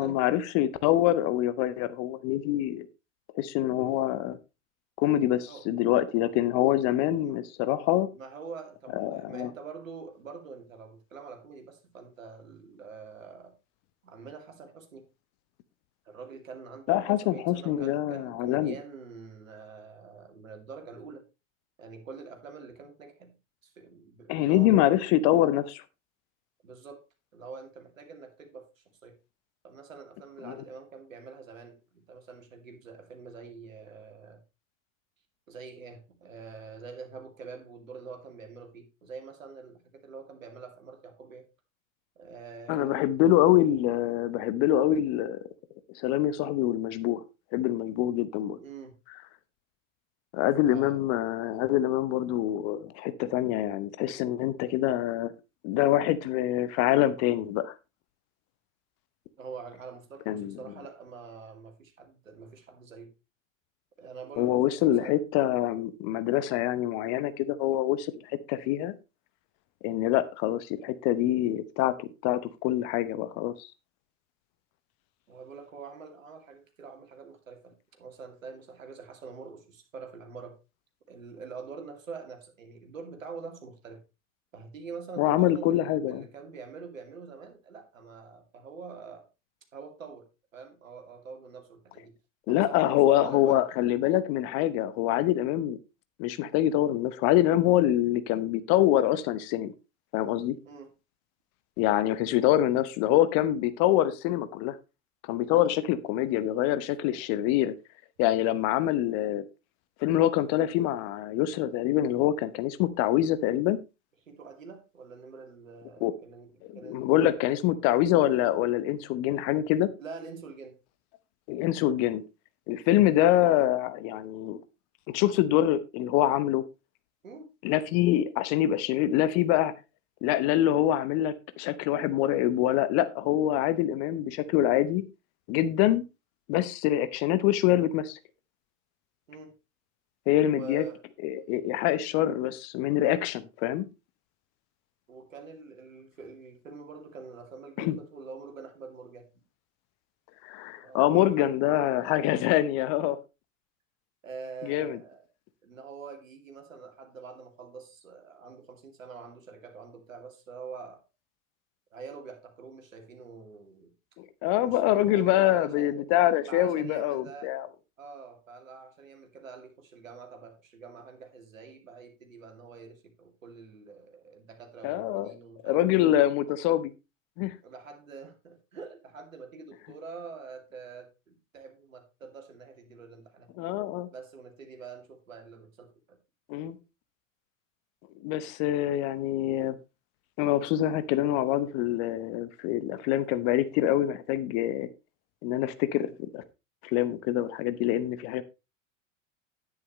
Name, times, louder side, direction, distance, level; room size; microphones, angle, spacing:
voice 1, 0.0-2.9 3.3-4.4 5.0-8.1 9.0-9.5 16.9-18.7 24.3-25.8 30.4-30.5 42.7-45.4 45.9-47.2 47.5-48.6 50.3-55.3 55.6-57.7 60.3-60.6 64.4-68.9 69.8-73.7 85.2-86.2 92.5-95.8 96.2-99.7 100.1-100.6 101.8-104.8 105.3-107.7 108.2-109.4 110.0-113.8 116.0-116.1 116.8-119.9 121.5-122.2 122.7-124.6 125.1-126.6 127.6-129.7 130.2-135.0 135.5-136.0 136.5-138.2 140.3-140.8 141.2-143.9 147.8-148.0 150.4-153.2 154.6-155.0 164.2-167.7 174.8-175.3 175.6-176.9 177.4-177.5 183.6-184.1 186.5-186.8 188.2-189.8 190.4-194.9 195.4-196.4 196.8-198.4, left 13 dB, 40° left, 0.9 m, -25 dB
voice 2, 8.1-13.5 14.0-15.1 16.0-21.2 21.8-23.3 23.6-24.9 26.6-27.0 27.3-29.2 29.6-34.4 35.5-41.5 42.2-43.2 48.6-48.9 50.6-51.0 59.4-63.1 64.0-65.2 75.3-80.6 81.1-84.0 84.5-89.3 89.7-90.3 90.5-92.1 92.5-93.6 100.6-100.9 105.6-105.9 107.0-107.3 114.3-117.0 117.5-117.6 120.0-120.8 127.2-127.5 139.3-139.5 140.5-141.0 145.1-149.3 150.8-151.6 154.2-155.2 155.6-161.0 161.9-163.9 164.6-166.0 166.5-167.5 168.0-176.0 177.6-183.5 184.1-186.2, right 5 dB, 70° right, 2.6 m, -45 dB
11.0 x 9.6 x 3.1 m
figure-of-eight pair, 90°, 40 cm